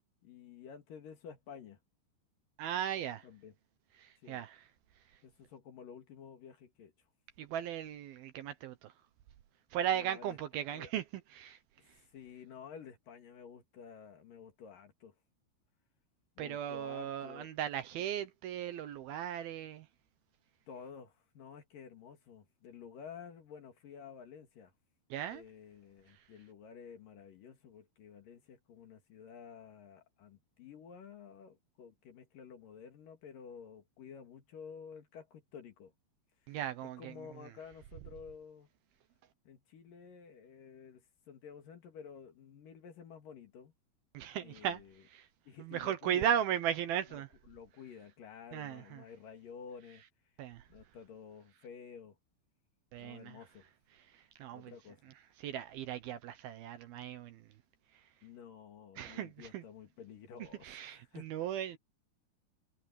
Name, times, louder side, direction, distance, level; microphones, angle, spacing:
voice 1, 0.2-1.8 3.2-3.5 4.2-4.4 5.2-6.9 9.9-10.4 10.7-10.9 12.1-15.1 16.4-17.5 20.7-24.7 25.3-35.9 36.4-36.6 37.0-38.7 39.4-43.7 44.4-44.9 45.4-46.3 47.1-50.0 50.7-52.2 53.0-53.7 54.5-55.1 58.2-61.3, left 7 dB, 55° left, 3.3 m, -51 dB
voice 2, 2.6-3.3 4.0-4.6 7.4-8.9 9.7-11.0 11.3-11.6 16.4-19.9 25.1-25.4 36.5-37.1 44.1-44.8 45.1-45.3 45.6-47.3 48.5-49.0 50.4-50.6 52.9-53.4 54.1-54.7 55.4-57.4 59.0-59.6 60.6-61.8, right 10 dB, 70° right, 2.4 m, -37 dB
omnidirectional pair, 5.3 m